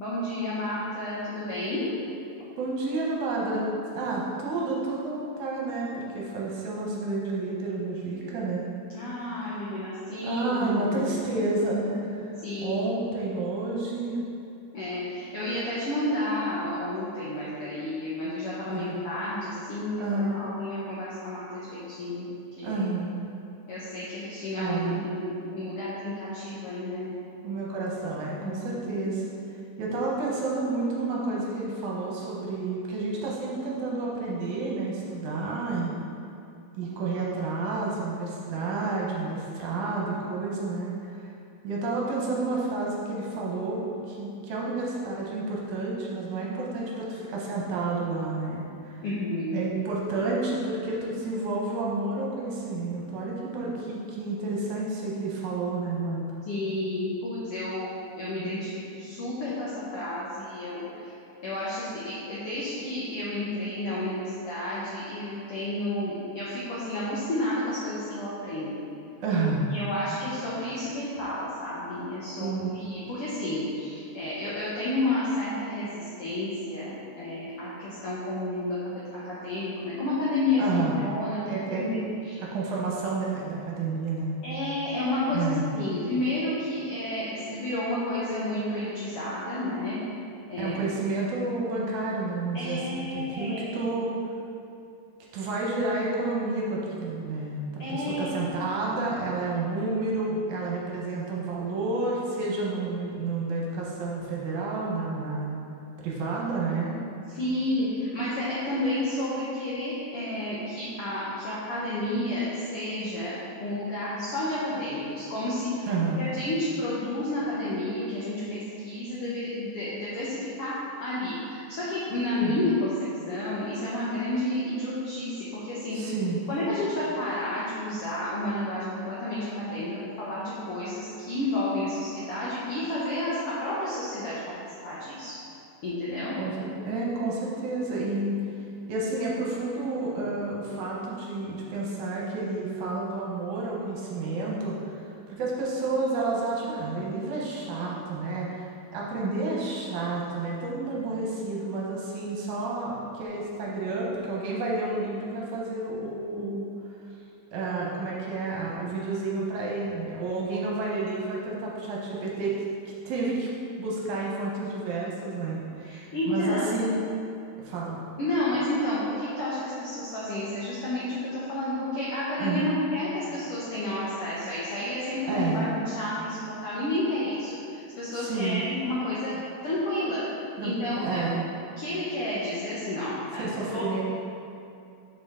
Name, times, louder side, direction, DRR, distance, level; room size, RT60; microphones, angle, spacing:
voice 1, 0.0-1.9 8.9-11.1 12.4-12.9 14.7-22.3 22.6-22.9 23.7-27.1 28.4-29.0 49.0-49.6 56.5-61.1 61.4-68.9 69.6-81.4 81.7-82.4 84.4-90.0 90.5-90.8 92.5-93.8 97.8-98.3 107.3-115.9 116.2-122.9 123.3-126.0 126.5-134.6 134.8-135.4 135.8-136.4 165.8-166.7 168.2-176.4 176.6-179.3 179.6-180.2 180.6-181.3 181.8-183.8, left 1 dB, 75° left, -8 dB, 1.3 m, -31 dB
voice 2, 2.6-3.6 4.0-8.7 9.3-9.6 10.2-14.2 18.7-19.0 20.0-20.4 22.6-23.2 24.6-25.0 27.4-29.2 29.8-36.0 36.8-41.3 41.6-49.0 49.5-56.3 58.4-58.7 69.2-69.7 72.4-72.7 80.6-81.0 81.5-81.8 82.4-84.4 85.3-85.7 90.6-94.1 95.3-105.7 106.0-107.0 115.9-116.3 122.4-122.6 125.9-126.4 136.4-156.7 157.5-162.6 163.1-163.5 163.8-167.0 167.6-168.0 172.4-172.7 175.3-175.7 178.2-178.6 180.6-181.5 183.4-184.0, right 3 dB, 70° right, -3 dB, 2.1 m, -30 dB
6.8 x 5.2 x 3.6 m, 2.6 s
omnidirectional pair, 3.9 m